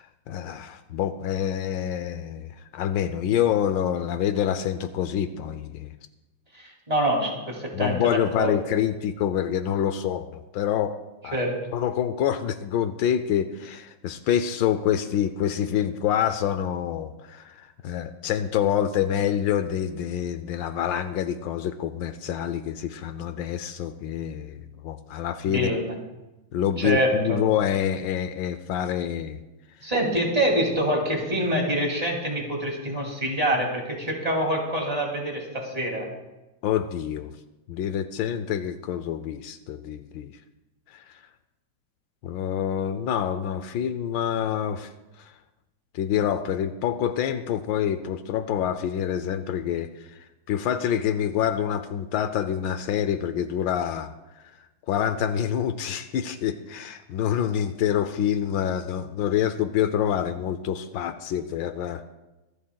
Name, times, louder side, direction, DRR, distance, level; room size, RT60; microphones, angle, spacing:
voice 1, 0.0-5.9 7.7-11.0 11.2-11.4 11.7-25.7 26.5-29.4 36.6-37.3 37.7-40.3 40.9-41.0 42.2-44.9 45.9-49.9 50.5-54.1 54.9-62.0, left 9 dB, 80° left, 11 dB, 1.3 m, -26 dB
voice 2, 6.5-8.8 11.3-11.6 25.5-26.0 26.8-27.4 29.8-36.1, right 1 dB, 20° right, 0 dB, 2.6 m, -26 dB
25.0 x 11.5 x 2.3 m, 1.0 s
omnidirectional pair, 2.0 m